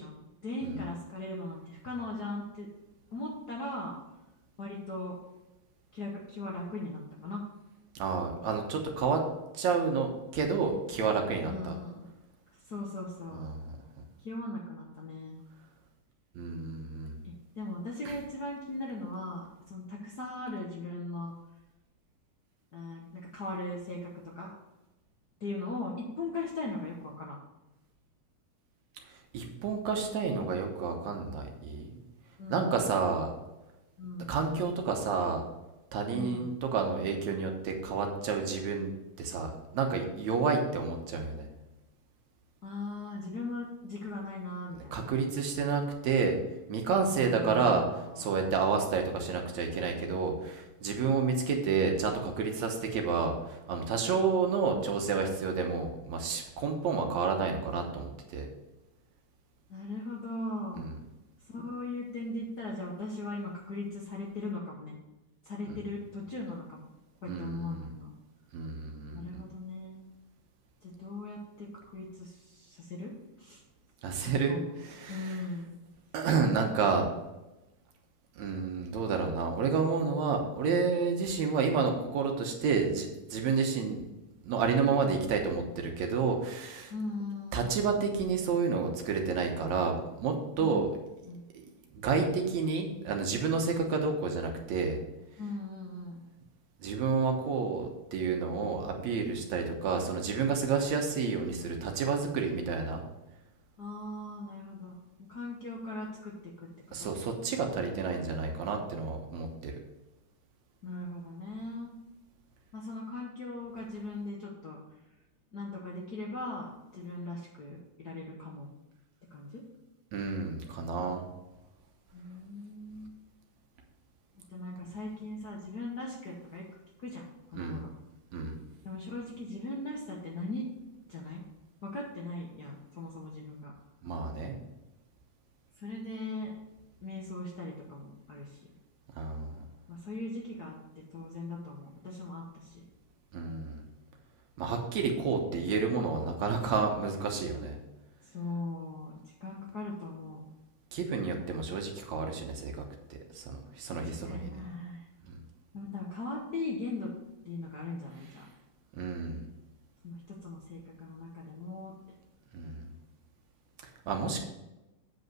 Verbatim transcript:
全員から好かれるのなんて不可能じゃんって思ったら割と気は楽になったかな。ああ、あのちょっと変わっちゃうのけど気は楽になった。うん、そうそうそう、気負わなくなったね。うんうんうん。でも私が一番気になるのはそのたくさんある自分の、うん、なんか変わる性格とかっていうのを一本化したいのがよくわからん。一本化したいのがよくわかんない。うん、なんかさ、うん、環境とかさ他人とかの影響によって変わっちゃう自分ってさ、なんか弱いって思っちゃうよね。ああ、自分の軸がないなみたいな。確立してなくて未完成だからそうやって合わせたりとかしなくちゃいけないけど、自分を見つけてちゃんと確立させていけば、あの多少の調整は必要でも、まあ、根本は変わらないのかなと思ってて。なるほど、うん、そういう点で言ったらじゃあ私は今確立されてるのかもね。されてる途中なのかも、こうやって思うんだけど。うん、なるほどね。じゃあどうやって確立させるさせる、うん、なんか、うん、どうだろうな。俺が思うのは、俺自身は今の心として自分自身のありのままでいきたいと思ってるけど、うん、立場的にそういうのを作れてないから、もっと外的にあの自分の性格がどうこうじゃなくて、自分はこうっていうのをアピールしたりとか、その自分が過ごしやすいようにする立場作りみたいな。ああ、なるほど。環境から作っていくってこと。そう、そっちが足りてないんじゃないかなってのは思ってる。なるほどね。まあ、その環境が自分でちょっとなんとかできれば自分らしくいられるかもって感じ？うん、かな。なんか最近さ、自分らしくとかよく聞くじゃん。うんうん、でも正直自分らしさって何じゃない？分かってないやん、そもそも自分が。まあね。それで瞑想したりとかもあるし、あ、まあ、そういう時期があって当然だと思う。私もあったし、うん、まあ、はっきりこうって言えるものはなかなか難しいよね。そう、時間かかると思う。気分によっても正直変わるしね、性格ってそのその日その日ね。うん、でも変わっていい限度っていうのがあるんじゃないじゃん。うん。その一つの性格の中でもって。うん。まあ、もし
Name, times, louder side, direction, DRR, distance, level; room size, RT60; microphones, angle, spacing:
voice 1, 0.0-2.7 3.1-3.9 4.6-5.2 5.9-7.4 11.4-12.1 12.7-13.5 14.2-15.4 17.2-21.3 22.7-24.1 24.3-24.6 25.4-27.4 32.4-32.7 34.0-34.4 36.1-36.5 42.6-45.1 47.1-48.6 59.7-60.8 61.5-65.0 65.4-66.8 67.2-68.1 69.1-70.1 70.8-73.6 74.5-75.7 86.9-87.7 90.6-90.8 91.3-91.5 95.4-96.2 103.8-106.3 107.0-107.1 110.8-112.0 112.7-114.8 115.5-118.7 119.3-119.6 122.1-123.1 124.5-126.6 127.0-127.2 127.5-127.9 128.8-130.7 131.1-131.4 131.8-133.7 135.8-136.5 137.0-138.7 139.9-140.7 141.1-142.8 145.1-145.8 148.2-150.4 153.9-155.1 155.7-157.1 157.4-158.4 160.0-161.9, left 2 dB, 55° left, -2 dB, 1.0 m, -39 dB
voice 2, 8.0-9.2 9.5-11.8 13.3-13.6 16.4-17.2 18.1-18.2 29.3-32.0 32.5-33.3 34.3-35.4 35.9-38.9 39.2-41.5 44.9-46.4 46.7-58.5 60.8-60.9 65.7-65.8 67.3-67.9 68.5-69.4 74.0-74.5 74.8-75.4 76.1-77.1 78.4-84.0 84.4-86.9 87.5-90.9 91.9-95.0 96.8-103.0 106.9-109.7 120.1-121.3 127.5-127.8 128.3-128.6 134.0-134.6 139.2-139.6 143.3-143.8 144.6-147.8 150.9-152.7 153.3-154.6 158.9-159.5 162.5-162.9 164.1-164.4, right 5 dB, 70° right, 3 dB, 2.3 m, -30 dB
8.3 x 5.4 x 6.1 m, 1.0 s
omnidirectional pair, 3.4 m